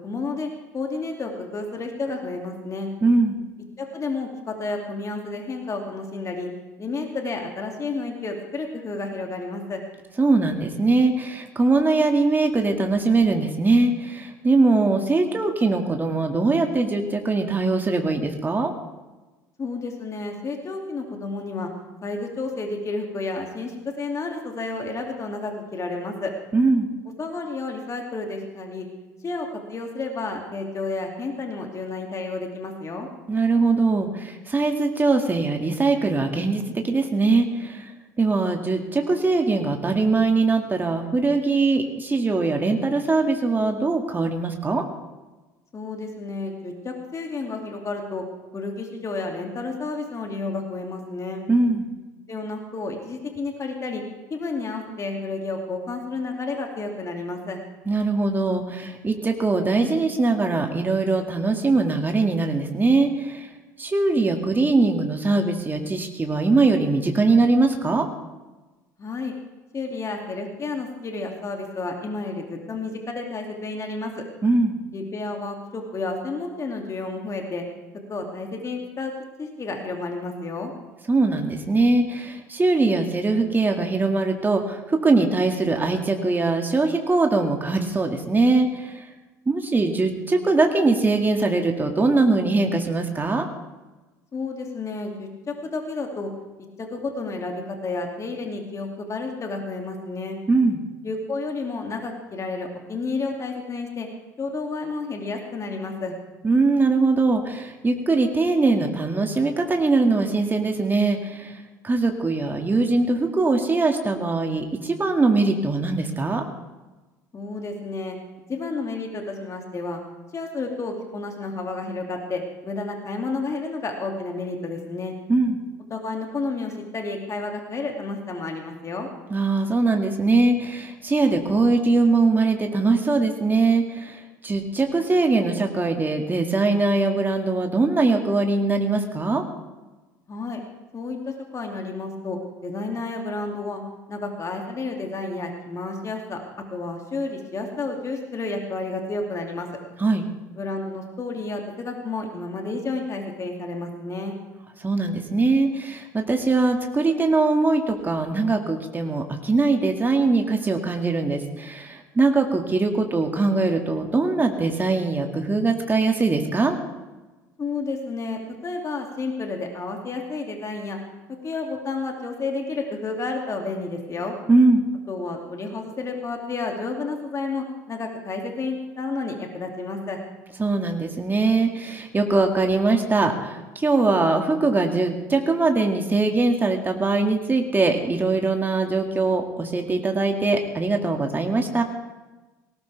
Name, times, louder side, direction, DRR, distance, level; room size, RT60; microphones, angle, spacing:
voice 1, 0.0-2.9 3.8-6.5 6.8-9.8 19.6-21.7 22.0-26.3 27.2-28.9 29.2-33.1 45.7-48.3 48.5-51.5 52.3-54.0 54.3-57.6 69.0-69.3 69.7-74.2 74.9-77.6 78.1-79.1 79.4-80.7 94.3-96.3 96.8-100.4 101.0-104.1 104.4-106.1 117.3-118.2 118.5-120.0 120.3-125.2 125.9-129.1 140.3-140.6 140.9-143.8 144.1-146.4 146.7-149.7 150.6-154.3 167.6-171.0 171.4-174.4 175.1-180.2, left 3 dB, 30° left, 2 dB, 2.7 m, -31 dB
voice 2, 3.0-3.4 10.2-18.7 26.5-26.9 33.3-37.9 38.2-44.9 51.5-51.9 57.9-63.5 63.8-68.1 74.4-74.8 81.1-89.1 89.5-93.5 100.5-100.8 106.4-116.4 125.3-125.6 129.3-139.4 150.0-150.2 154.8-166.8 174.5-174.8 180.6-191.8, right 3 dB, 20° right, 3 dB, 2.2 m, -21 dB
18.5 x 18.5 x 3.5 m, 1.2 s
hypercardioid pair, 65°, 9 cm